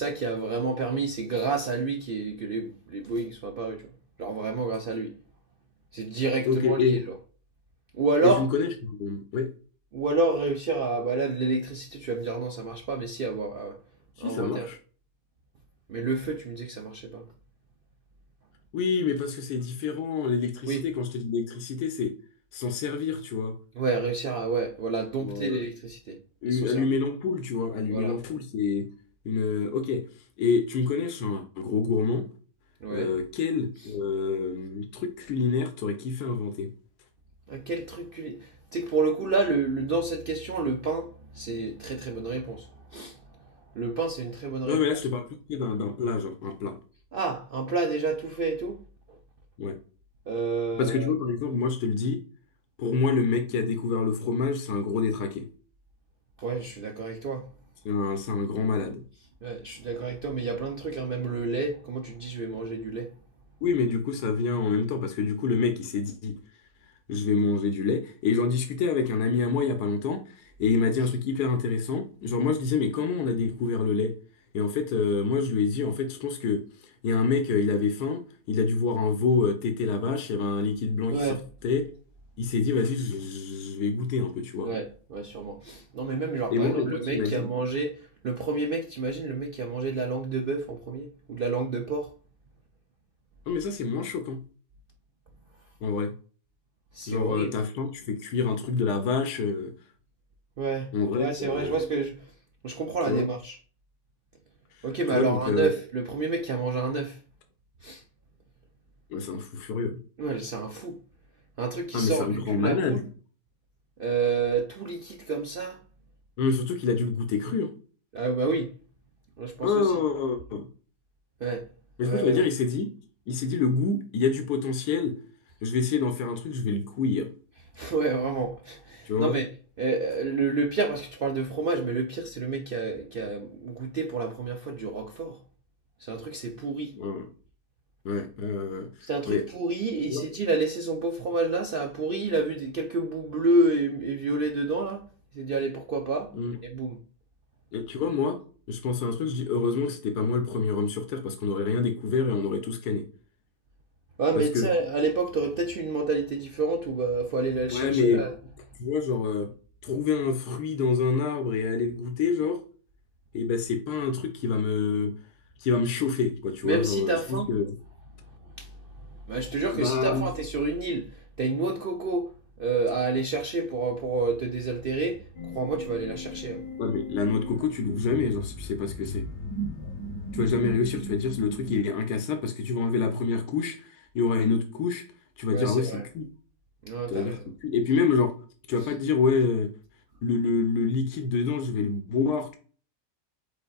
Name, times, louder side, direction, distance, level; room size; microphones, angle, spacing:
voice 1, 0.0-3.9 4.2-5.1 5.9-7.0 7.9-8.5 9.9-13.8 14.2-14.7 15.9-17.3 20.7-20.8 23.8-26.2 26.4-26.8 27.9-28.2 32.8-33.1 37.5-43.2 43.7-44.8 47.1-48.8 49.1-49.2 50.3-51.1 56.4-57.5 59.4-63.1 81.1-81.4 84.6-92.1 96.9-97.5 100.6-102.3 102.6-103.6 104.8-107.2 107.8-108.0 110.2-111.0 111.6-113.0 114.0-115.8 118.1-118.7 119.4-120.0 121.4-121.7 122.0-122.4 127.7-129.5 129.8-135.4 136.0-136.9 139.0-145.0 145.3-146.3 146.6-147.0 154.2-158.3 166.6-167.5 168.6-168.7 169.3-172.3 172.6-176.6 185.5-186.0 186.8-187.4 188.8-188.9, right 3 dB, 80° right, 0.5 m, -29 dB
voice 2, 6.5-7.0 8.2-9.5 14.2-14.8 18.7-22.1 22.5-23.5 25.2-25.6 26.4-28.9 29.2-30.0 30.4-32.2 32.9-36.7 44.6-45.2 45.5-46.8 49.6-49.8 50.8-52.2 52.8-55.5 57.8-59.0 63.6-66.4 67.1-74.1 74.5-76.6 77.0-78.2 78.5-81.4 81.6-81.9 82.4-84.7 86.5-87.5 93.5-94.4 95.8-96.1 97.1-99.7 100.9-101.8 103.1-103.3 105.1-105.7 109.1-110.0 111.9-113.0 116.4-117.7 119.6-120.7 122.0-122.9 123.3-125.1 125.6-127.3 129.1-129.3 136.9-137.3 138.0-138.9 139.3-139.4 140.1-140.2 146.3-146.6 147.7-148.4 148.7-153.0 154.3-154.7 157.7-158.2 158.8-159.5 159.8-162.6 163.3-165.1 165.6-167.7 169.7-170.2 176.8-179.3 180.3-183.9 184.1-185.0 185.4-186.3 187.1-188.3 188.7-189.7 190.2-192.6, left 5 dB, 80° left, 1.3 m, -27 dB
sound 1, 175.3-181.8, equal, 50° left, 0.8 m, -36 dB
5.2 x 4.2 x 2.3 m
omnidirectional pair, 1.7 m